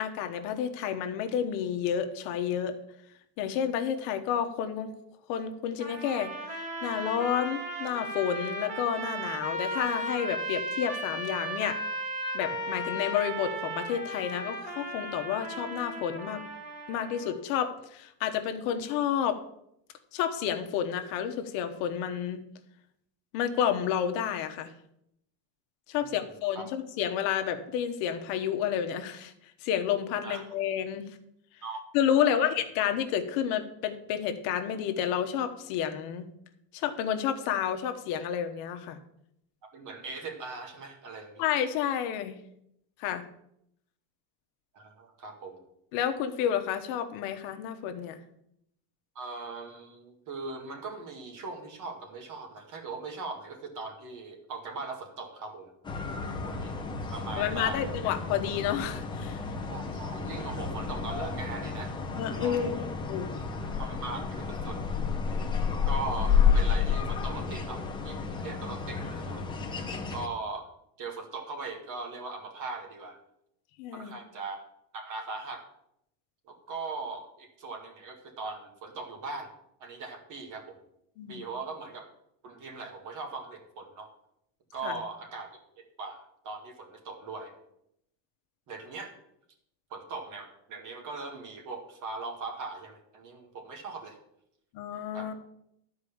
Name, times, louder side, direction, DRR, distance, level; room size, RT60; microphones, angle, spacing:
voice 1, 0.0-2.8 3.4-4.9 5.3-11.8 12.3-16.4 16.9-19.4 20.1-22.4 23.3-24.7 25.9-29.3 29.6-31.1 31.9-36.2 36.7-39.0 41.4-42.4 43.0-43.2 45.9-48.2 56.0-56.5 57.3-59.4 62.1-63.3 73.8-74.1 81.2-81.4 84.8-84.9 94.7-95.4, left 9 dB, 65° left, 7 dB, 1.2 m, -30 dB
sound 1, 5.8-17.3, right 1 dB, 15° right, 2.4 m, -36 dB
voice 2, 26.0-26.6 30.2-30.4 31.6-31.8 32.2-32.5 39.7-41.4 44.7-45.6 49.2-55.7 56.3-56.7 57.0-57.9 59.7-62.0 62.4-62.9 63.8-64.8 65.8-69.6 70.1-70.7 71.0-73.2 73.9-74.6 74.9-75.7 76.5-79.5 79.8-80.8 81.3-82.1 82.4-84.1 84.7-85.5 86.0-87.6 88.7-89.1 89.9-94.2 95.1-95.3, right 3 dB, 40° right, 4 dB, 2.0 m, -40 dB
sound 2, 55.8-70.3, left 6 dB, 10° left, 0.9 m, -31 dB
11.5 x 4.9 x 7.1 m, 0.76 s
cardioid pair, 155°, 48 cm